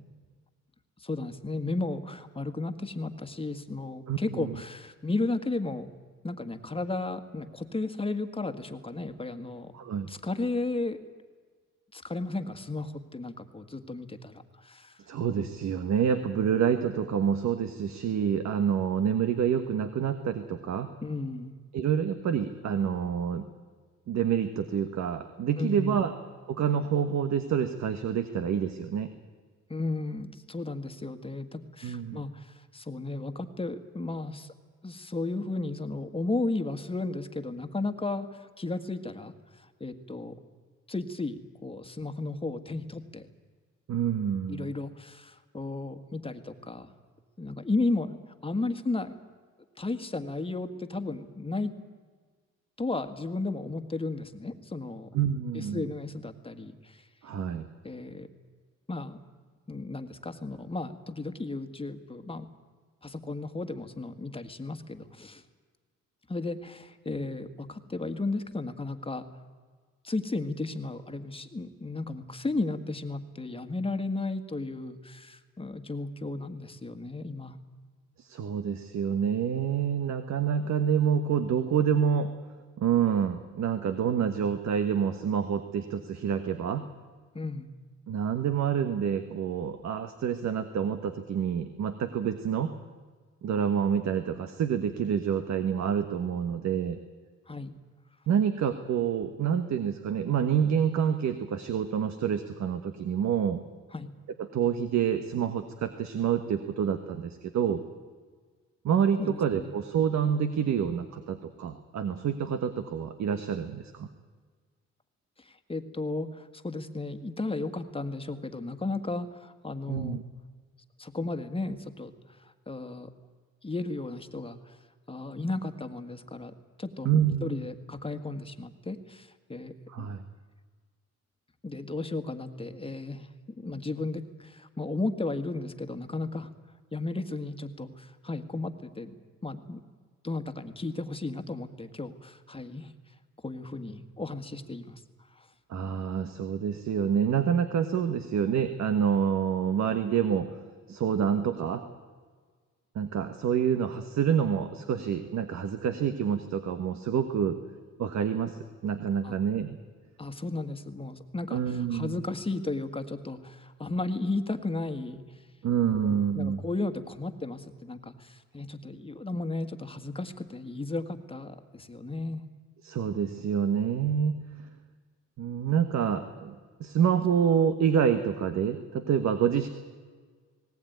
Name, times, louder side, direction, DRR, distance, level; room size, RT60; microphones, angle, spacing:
voice 1, 1.0-5.9 6.2-9.7 10.1-11.0 11.9-15.0 21.0-21.6 25.6-26.1 29.7-34.5 34.8-40.4 40.9-43.3 44.5-46.9 47.4-49.1 49.8-51.7 52.8-55.1 55.5-57.1 57.8-58.3 58.9-59.2 59.7-62.5 63.0-65.4 66.3-69.2 70.0-77.6 87.3-87.7 97.5-97.7 103.9-104.1 109.2-109.7 115.4-120.2 121.0-122.1 122.4-123.1 123.6-124.8 125.1-127.1 127.4-130.1 131.6-133.3 133.6-136.5 136.9-139.2 139.4-139.8 140.2-142.9 143.4-145.0 145.3-145.5 159.2-159.4 160.2-165.2 166.0-172.4, left 2 dB, 20° left, 8 dB, 1.7 m, -34 dB
voice 2, 4.1-4.6 9.7-10.1 15.1-20.9 21.7-23.5 24.1-26.1 26.5-29.1 31.8-32.2 43.9-44.7 55.1-55.9 57.2-57.7 78.2-82.3 82.8-86.9 88.1-92.7 93.4-97.0 98.3-103.6 104.4-107.8 108.8-114.1 119.9-120.2 127.0-127.7 129.9-130.2 145.7-150.5 150.9-151.8 152.9-157.6 158.0-159.8 161.5-162.2 165.6-166.6 172.8-174.4 175.4-179.7, right 8 dB, 65° right, 9 dB, 1.4 m, -27 dB
19.5 x 18.5 x 9.4 m, 1.5 s
cardioid pair, 90°, 30 cm